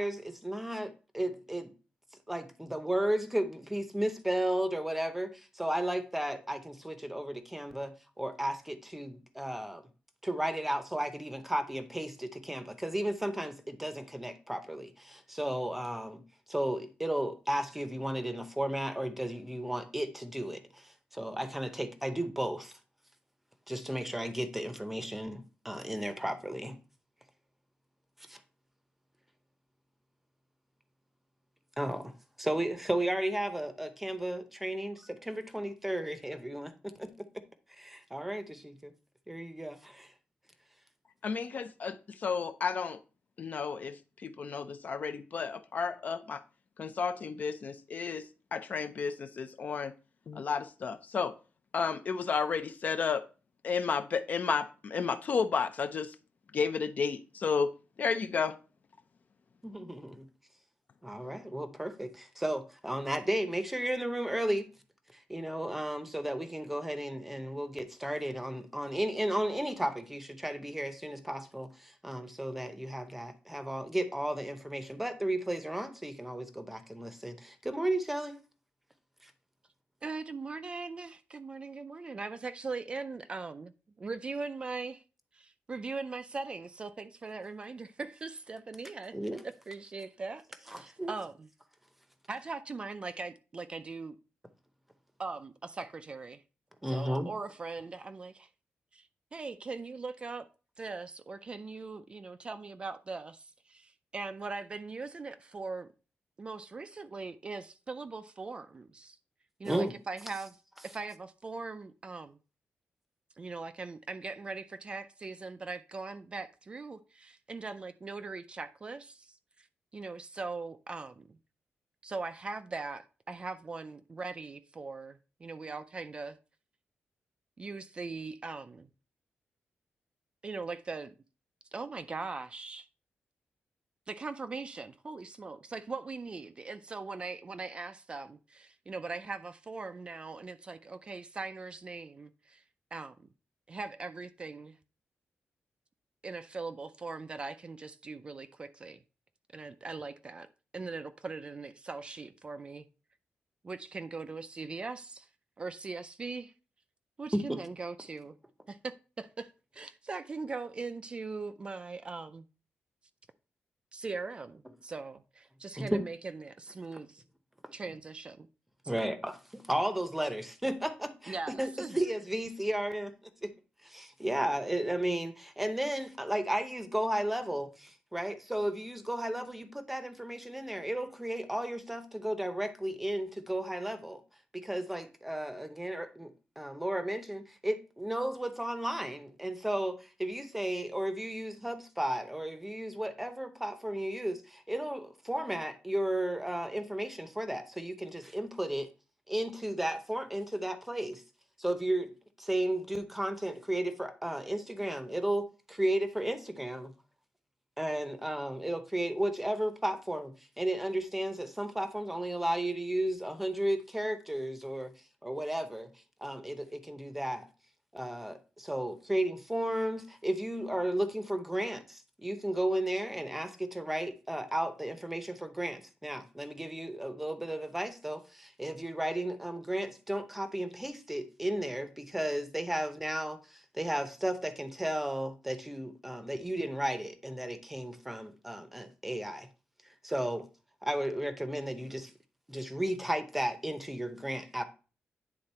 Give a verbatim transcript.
it's not it it's like the words could be misspelled or whatever. So I like that I can switch it over to Canva or ask it to uh, to write it out so I could even copy and paste it to Canva, because even sometimes it doesn't connect properly. So um, so it'll ask you if you want it in the format or does you, you want it to do it. So I kind of take I do both just to make sure I get the information uh, in there properly. Oh, so we so we already have a, a Canva training September twenty-third, everyone. All right, Dashika, here you go. I mean, because uh, so I don't know if people know this already, but a part of my consulting business is I train businesses on a lot of stuff. So um, it was already set up in my in my in my toolbox. I just gave it a date. So there you go. All right, well, perfect. So on that day, make sure you're in the room early, you know, um, so that we can go ahead and, and we'll get started on on any and on any topic. You should try to be here as soon as possible, um, so that you have that have all get all the information. But the replays are on, so you can always go back and listen. Good morning, Shelley. Good morning. Good morning. Good morning. I was actually in um reviewing my reviewing my settings, so thanks for that reminder, Stephanie. I Yeah. appreciate that. Um, I talk to mine like I like I do um a secretary, so Mm-hmm. or a friend. I'm like, hey, can you look up this, or can you you know tell me about this? And what I've been using it for most recently is fillable forms. You know, like Mm. if I have if I have a form, um, you know, like I'm I'm getting ready for tax season, but I've gone back through and done like notary checklists, you know, so um so I have that. I have one ready for, you know, we all kind of use the um, you know, like the oh my gosh, the confirmation. Holy smokes, like what we need. And so when I when I ask them, you know, but I have a form now and it's like, okay, signer's name, um, have everything in a fillable form that I can just do really quickly. And I, I like that. And then it'll put it in an Excel sheet for me, which can go to a C V S or C S V, which can then go to, that can go into my um, C R M. So just kind of making that smooth transition. Right. All those letters. Yes. C S V, C R M. Yeah, it, I mean, and then like I use Go High Level, right? So if you use Go High Level, you put that information in there. It'll create all your stuff to go directly into Go High Level because, like uh, again, uh, Laura mentioned, it knows what's online. And so if you say, or if you use HubSpot, or if you use whatever platform you use, it'll format your uh, information for that, so you can just input it into that form, into that place. So if you're saying do content created for uh, Instagram, it'll create it for Instagram, and um, it'll create whichever platform. And it understands that some platforms only allow you to use a hundred characters or or whatever. Um, it it can do that. Uh, so creating forms. If you are looking for grants, you can go in there and ask it to write uh, out the information for grants. Now, let me give you a little bit of advice though. If you're writing um, grants, don't copy and paste it in there, because they have now they have stuff that can tell that you um, that you didn't write it and that it came from um, an A I. So I would recommend that you just just retype that into your grant app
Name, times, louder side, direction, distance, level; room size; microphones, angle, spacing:
voice 1, 0.0-1.7 2.3-9.8 10.2-16.2 16.5-22.7 23.7-26.8 28.3-28.4 31.8-32.1 32.4-37.1 37.8-38.9 39.3-40.1 59.6-60.3 61.0-64.7 65.1-78.4 79.2-79.3 89.1-89.4 90.7-91.1 96.8-97.3 109.6-109.9 157.3-157.6 165.8-166.0 168.9-173.1 173.4-173.5 173.8-184.2 184.5-198.9 199.3-201.2 201.6-206.9 207.8-214.9 215.2-215.9 216.2-217.5 217.9-239.5 240.0-240.5 240.8-242.1 242.5-244.7, right 1 dB, 5° right, 0.7 m, -34 dB
voice 2, 41.2-43.0 43.4-44.0 44.2-46.4 46.8-49.9 50.3-51.4 51.7-53.3 53.6-56.1 56.5-57.7 58.0-58.6, left 5 dB, 45° left, 0.5 m, -32 dB
voice 3, 80.0-83.7 84.0-85.0 85.3-89.2 89.4-91.5 92.3-94.2 95.2-96.4 96.9-98.5 98.9-100.4 100.8-105.9 106.4-109.2 109.6-110.6 110.8-112.4 113.4-119.7 119.9-121.4 122.0-126.4 127.6-128.9 130.4-131.1 131.7-132.9 134.1-142.6 142.9-143.2 143.7-144.8 146.2-149.0 149.5-150.5 150.7-152.9 153.6-155.3 155.6-156.5 157.2-158.4 158.7-162.4 163.9-167.2 167.7-168.5 171.3-172.0, right 4 dB, 25° right, 0.4 m, -40 dB
9.6 x 3.8 x 4.3 m
wide cardioid pair, 175°, 4 cm